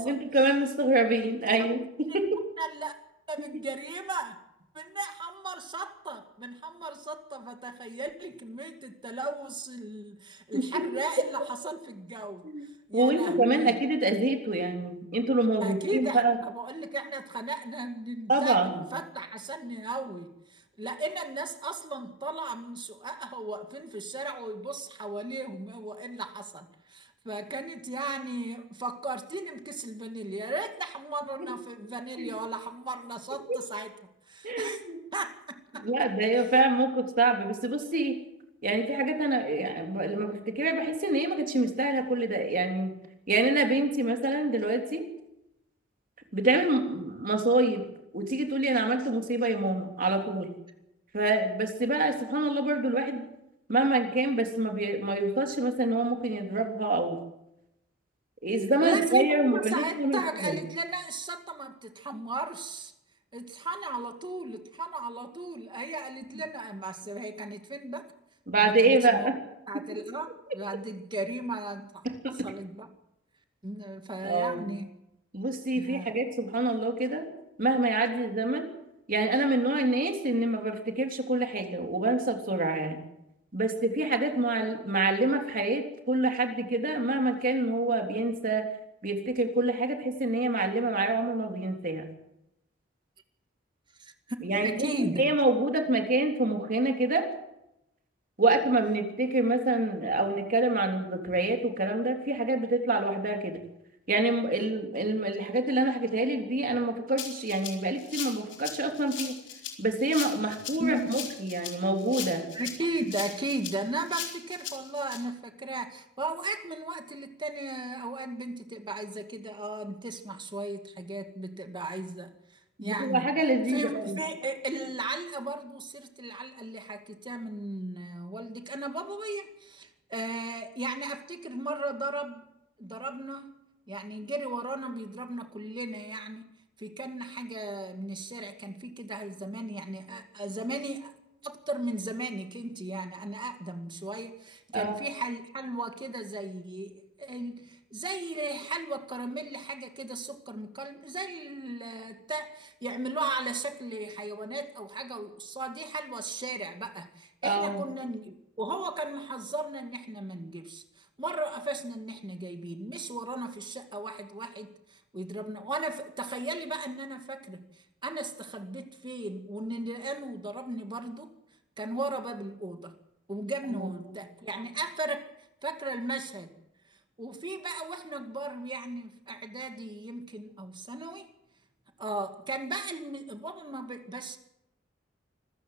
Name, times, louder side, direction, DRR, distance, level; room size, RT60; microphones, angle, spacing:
voice 1, 0.0-2.4 10.5-10.9 11.2-11.3 12.4-12.7 12.9-16.4 18.3-18.8 32.2-32.3 33.5-33.6 34.4-35.0 35.7-38.2 38.6-42.9 43.3-45.1 46.3-47.8 48.1-50.5 51.1-53.3 53.7-57.2 58.4-60.6 68.5-69.4 72.0-72.3 74.2-74.8 75.3-77.3 77.6-78.7 79.1-83.0 83.5-88.7 89.0-92.0 94.4-97.3 98.4-103.6 104.1-109.3 109.8-112.4 122.8-124.2 144.7-145.0 157.4-157.8 173.7-174.0, right 2 dB, 50° right, 4 dB, 3.6 m, -27 dB
voice 2, 2.6-2.9 3.3-4.4 4.7-12.5 12.9-13.7 15.6-33.9 34.3-34.8 35.1-36.1 58.8-62.9 63.3-68.1 68.6-69.3 69.7-72.9 73.6-74.9 75.8-76.1 94.0-95.2 110.8-111.1 112.5-122.3 122.8-123.3 123.7-132.5 132.8-133.5 133.9-136.5 136.8-141.1 141.4-171.3 171.8-172.9 173.3-175.3 175.6-176.5 177.2-181.3 182.0-184.4, right 2 dB, 25° right, 7 dB, 2.2 m, -36 dB
Rattle (instrument), 107.2-115.2, left 9 dB, 70° left, 4.6 m, -38 dB
25.5 x 14.5 x 7.7 m, 0.86 s
head